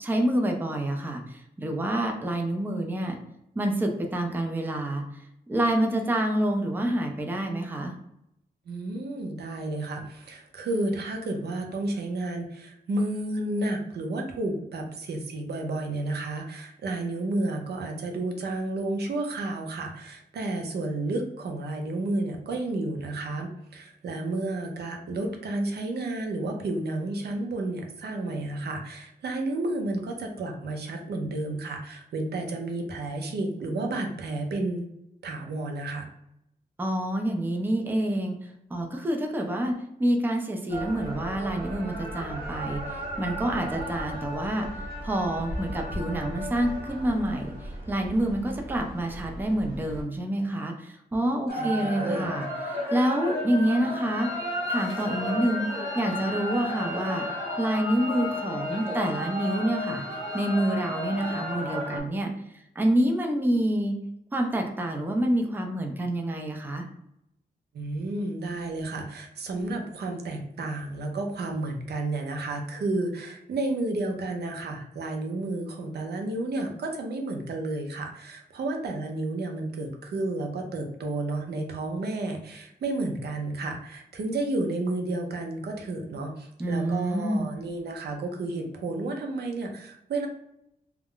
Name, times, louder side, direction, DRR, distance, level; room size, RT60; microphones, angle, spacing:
voice 1, 0.0-3.2 3.6-5.2 5.5-7.9 36.8-38.4 38.7-39.7 40.0-44.7 45.0-55.7 55.9-57.3 57.6-62.3 62.8-64.0 64.3-66.9 86.6-87.5, right 1 dB, 10° right, 3 dB, 0.4 m, -27 dB
voice 2, 8.7-34.9 35.2-36.1 51.6-52.3 67.7-90.3, right 2 dB, 90° right, 3 dB, 0.5 m, -31 dB
sound 1, 40.7-50.0, right 1 dB, 65° right, 1.0 m, -37 dB
sound 2, 51.5-62.0, left 1 dB, 35° right, 0.9 m, -33 dB
sound 3, 54.2-61.6, left 3 dB, 50° left, 0.5 m, -40 dB
2.3 x 2.0 x 3.6 m, 0.82 s
wide cardioid pair, 150°, 16 cm